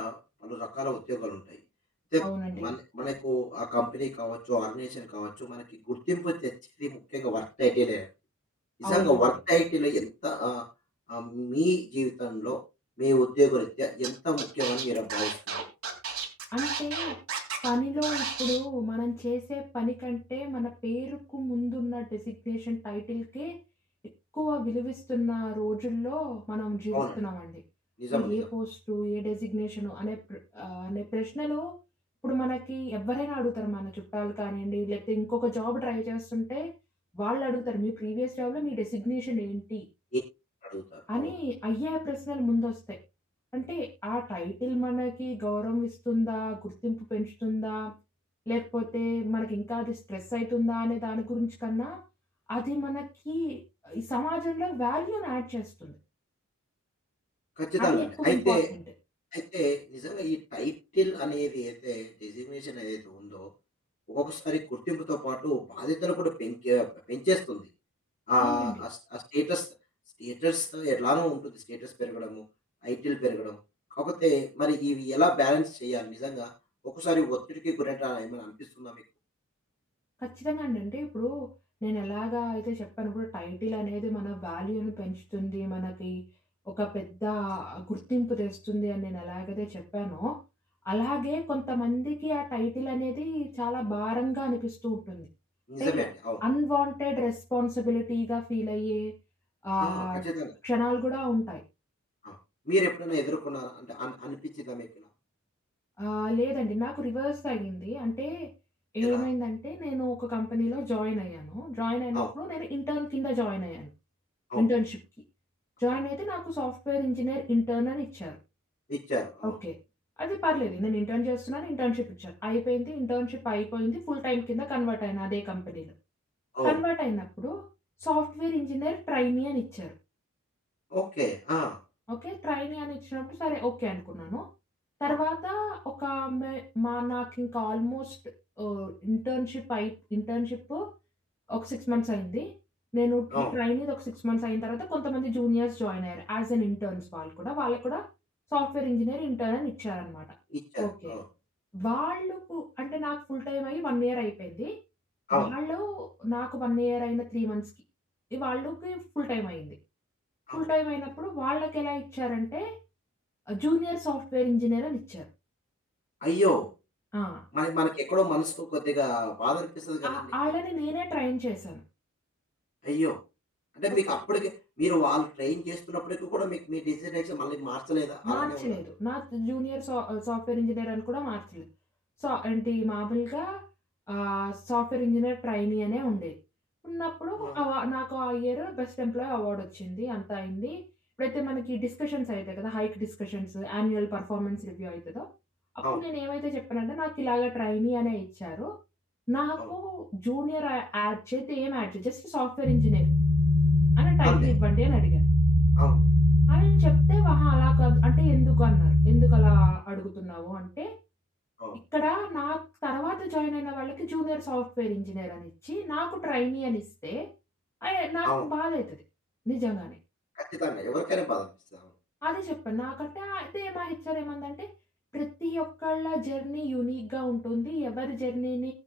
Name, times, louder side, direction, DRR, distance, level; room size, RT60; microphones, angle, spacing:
voice 1, 0.0-1.6 2.1-2.2 2.5-6.5 6.8-8.1 8.8-10.6 11.1-12.6 13.0-15.6 26.9-27.2 28.0-28.3 40.1-40.2 40.6-41.3 57.6-58.7 59.3-63.5 64.1-67.7 68.3-69.7 70.2-72.4 72.8-73.6 73.9-76.5 76.8-79.0 95.7-96.4 99.8-100.5 102.2-102.4 102.7-104.9 109.0-109.2 112.1-112.3 114.5-114.6 118.9-119.6 126.5-126.8 130.9-131.8 135.1-135.2 143.3-143.5 150.5-151.2 155.3-155.6 160.5-160.6 166.2-166.7 167.5-170.2 172.8-173.2 173.7-178.7 187.4-187.6 195.8-196.0 199.6-199.7 204.2-204.5 205.8-206.0 211.6-211.8 218.2-218.5 220.3-221.9, equal, 35° left, -6 dB, 4.2 m, -29 dB
voice 2, 2.2-2.7 8.8-9.2 16.5-17.2 17.6-23.6 24.3-27.6 28.1-31.7 32.2-36.7 37.1-39.8 41.1-43.0 43.5-47.9 48.5-52.0 52.5-56.0 57.8-58.8 68.4-68.7 80.2-81.5 81.8-86.2 86.7-90.4 90.8-95.3 95.8-96.1 96.4-99.1 99.6-100.2 100.6-101.6 106.0-108.5 108.9-113.9 114.5-115.0 115.8-118.4 119.4-119.7 120.2-125.9 126.6-127.6 128.0-129.9 132.1-134.5 135.0-138.2 138.6-140.9 141.5-142.5 142.9-148.1 148.5-150.2 150.8-151.1 151.7-154.8 155.3-157.7 158.3-159.7 160.5-162.8 163.5-165.2 167.1-167.4 170.0-171.8 178.2-181.7 182.2-183.6 184.1-186.4 186.8-190.8 191.2-195.3 195.7-198.7 199.3-203.1 204.0-205.3 206.5-210.9 211.9-217.3 217.8-219.0 219.5-220.0 222.2-224.7 225.1-228.7, left 1 dB, 15° left, -3 dB, 2.4 m, -31 dB
Scratching (performance technique), 14.0-14.1 14.4-17.7 18.0-18.6, right 6 dB, 80° right, 3.5 m, -32 dB
sound 1, 202.6-209.7, left 1 dB, 55° right, 2.5 m, -20 dB
22.0 x 7.6 x 2.3 m, 0.26 s
head